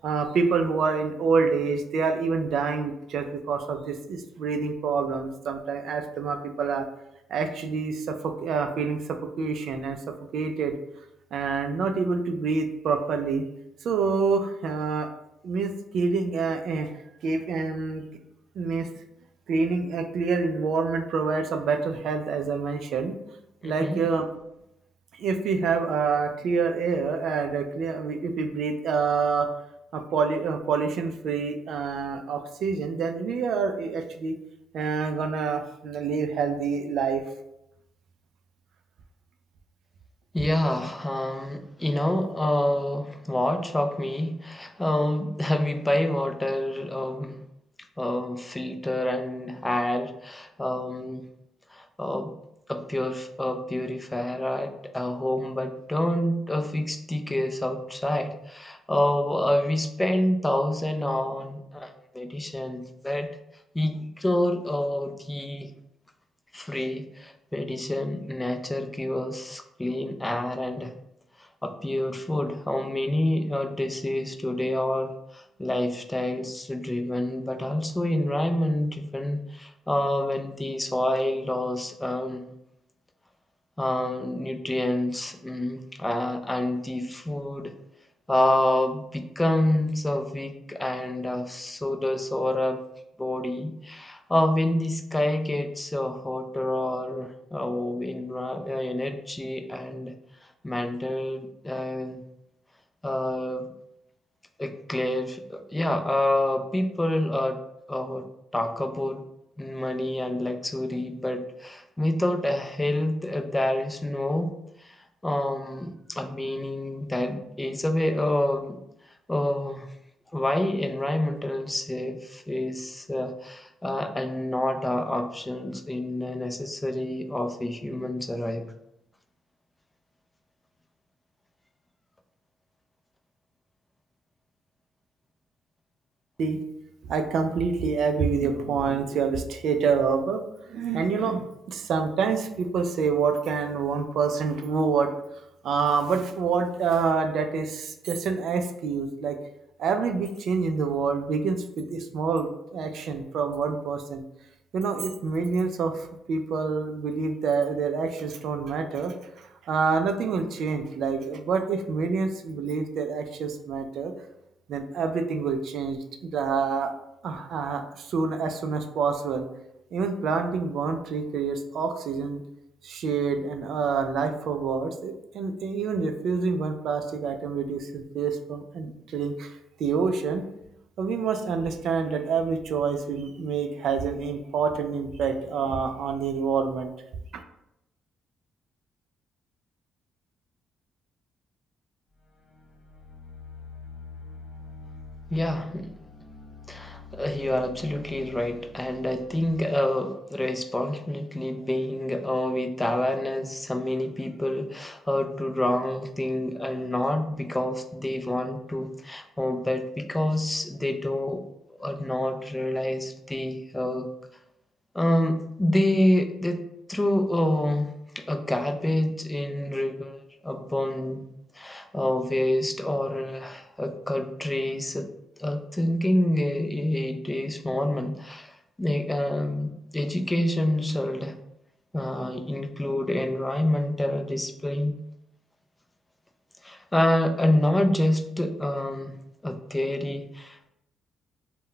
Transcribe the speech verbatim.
Uh, people who are in old age, they are even dying just because of this is breathing problems. Sometimes asthma people are actually suffoc- uh, feeling suffocation and suffocated and not able to breathe properly. So uh, means killing uh, uh, keep and means cleaning a clear environment provides a better health, as I mentioned. Like Mm-hmm. uh, if we have uh, clear air and a clear, if we breathe uh, a poly, uh, pollution-free uh, oxygen, then we are actually uh, gonna live healthy life. Yeah, um, you know, uh, what shocked me, um, we buy water, um, uh, filter and air, um, uh, a pure a purifier at uh, home, but don't uh, fix the case outside. Uh, uh, we spend thousand on uh, medicines, but ignore uh, the free medicine. Nature gives us clean air and a pure food. How many uh, diseases today are lifestyles driven, but also environment driven? Uh, when the soil loss um, um, nutrients mm, uh, and the food uh, becomes uh, weak, and uh, so does our body. Uh, when the sky gets uh, hotter or uh, when uh, energy and mental uh, uh, clear, yeah, uh, people uh, uh, talk about money and luxury, but without a health, uh, there is no um, a meaning. That is a way. Uh, uh, why environmental safe is uh, uh, and not uh, options in uh, necessary of a human survival. See, I completely agree with your points you have stated above. And you know, sometimes people say, "What can one person do?" What, uh, but what uh, that is just an excuse. Like every big change in the world begins with a small action from one person. You know, if millions of people believe that their actions don't matter, uh, nothing will change. Like, but if millions believe their actions matter, then everything will change the, uh, uh, soon as soon as possible. Even planting one tree creates oxygen, shade, and uh, life for birds. And even refusing one plastic item reduces waste from entering the ocean. Uh, We must understand that every choice we make has an important impact uh, on the environment. Yeah, uh, you are absolutely right, and I think uh, responsibility being uh, with awareness. So many people uh, do wrong thing, and not because they want to, uh, but because they do uh, not realize the uh, um they they threw uh, a garbage in river upon uh, waste or uh, uh, cut trees, uh, uh, thinking uh, it is normal. Like, um, education should uh, include environmental discipline, uh, and not just um, a theory.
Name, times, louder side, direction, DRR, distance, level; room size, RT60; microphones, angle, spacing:
voice 1, 0.0-6.9 7.3-10.8 11.3-13.5 13.8-15.1 15.4-16.9 17.2-18.0 18.6-18.9 19.5-23.2 23.6-24.3 25.1-29.5 29.9-34.4 34.7-37.2 136.4-136.6 137.1-145.1 145.6-149.4 149.8-154.2 154.7-164.1 164.7-166.9 167.2-169.5 169.9-172.4 172.8-179.5 179.8-180.4 181.0-186.9 187.3-187.4, right 5 dB, 70° right, 7 dB, 0.3 m, -27 dB
voice 2, 23.6-24.0 40.3-47.4 48.0-51.2 51.7-52.3 52.7-63.3 63.7-65.7 66.5-70.9 71.4-82.5 83.8-87.7 88.3-92.8 93.2-100.1 100.6-102.2 103.0-103.7 104.6-107.6 107.9-108.3 108.5-109.2 109.6-114.5 114.8-115.0 115.2-118.8 119.3-119.9 120.3-128.7 195.3-195.9 196.7-211.4 211.8-214.1 214.9-216.6 216.9-221.3 221.5-225.1 225.4-231.3 231.9-234.9 236.6-239.2 239.4-240.7, left 1 dB, 15° left, 7 dB, 0.3 m, -27 dB
sound 1, 192.2-199.6, left 3 dB, 55° left, 0.7 m, -45 dB
2.1 x 2.1 x 3.8 m, 0.83 s
cardioid pair, 90°, 0 cm